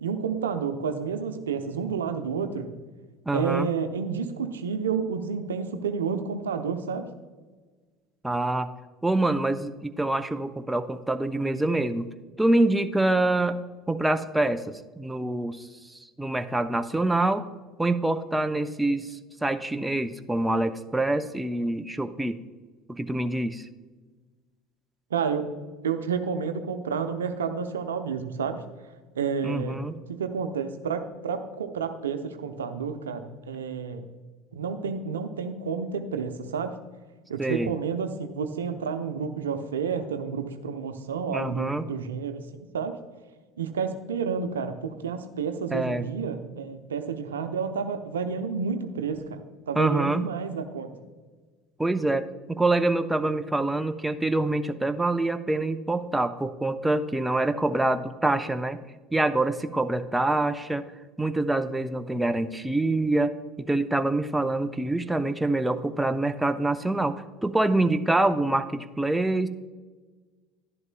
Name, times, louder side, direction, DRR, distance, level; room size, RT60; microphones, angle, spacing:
voice 1, 0.0-2.7 3.3-7.0 25.1-25.4 25.8-28.6 29.2-29.8 30.1-34.1 34.5-36.7 37.3-42.4 42.7-43.0 43.6-49.4 49.7-50.9, right 6 dB, 85° right, 8 dB, 0.6 m, -30 dB
voice 2, 3.3-3.7 8.2-8.7 9.0-12.1 12.4-13.6 13.9-17.5 17.8-22.4 22.9-23.7 29.4-30.0 37.4-37.7 41.3-41.8 45.7-46.1 49.8-50.3 51.8-58.8 59.1-60.9 61.2-69.5, right 2 dB, 10° right, 9 dB, 0.6 m, -26 dB
11.5 x 11.0 x 2.2 m, 1.3 s
hypercardioid pair, 70°, 0 cm